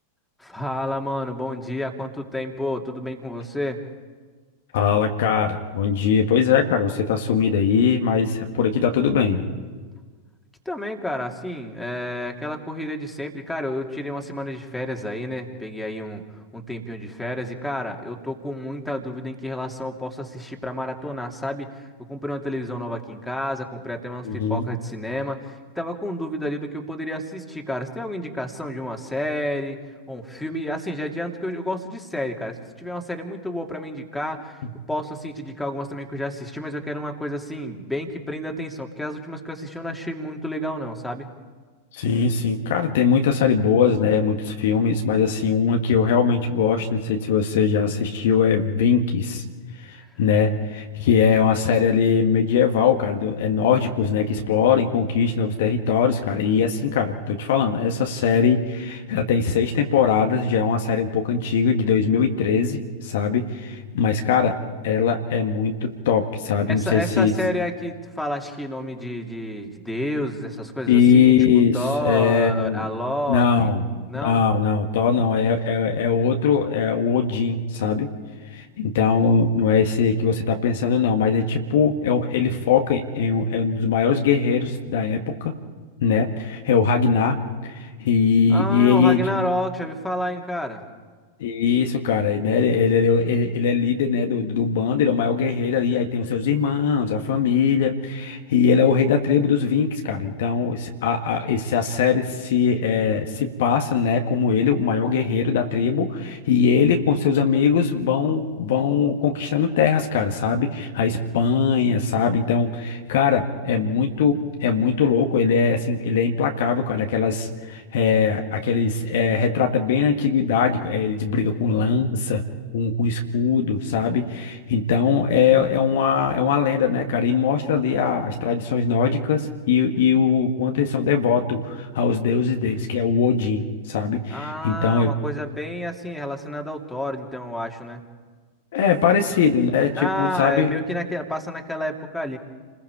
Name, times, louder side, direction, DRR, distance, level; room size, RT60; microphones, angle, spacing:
voice 1, 0.4-3.8 10.6-16.2 16.5-29.8 30.1-34.6 34.9-41.3 66.7-71.3 71.7-73.7 74.1-74.4 88.5-90.8 134.3-138.0 139.1-139.4 140.0-142.4, left 1 dB, 5° left, 2 dB, 2.7 m, -30 dB
voice 2, 4.7-9.5 24.2-24.7 34.6-34.7 41.9-49.4 49.8-67.3 70.9-72.9 73.3-73.8 74.1-78.1 78.5-85.6 86.0-89.2 91.4-122.4 122.7-135.1 138.7-140.7, left 6 dB, 55° left, 4 dB, 1.7 m, -21 dB
30.0 x 20.5 x 4.8 m, 1.4 s
figure-of-eight pair, 90°, 0 cm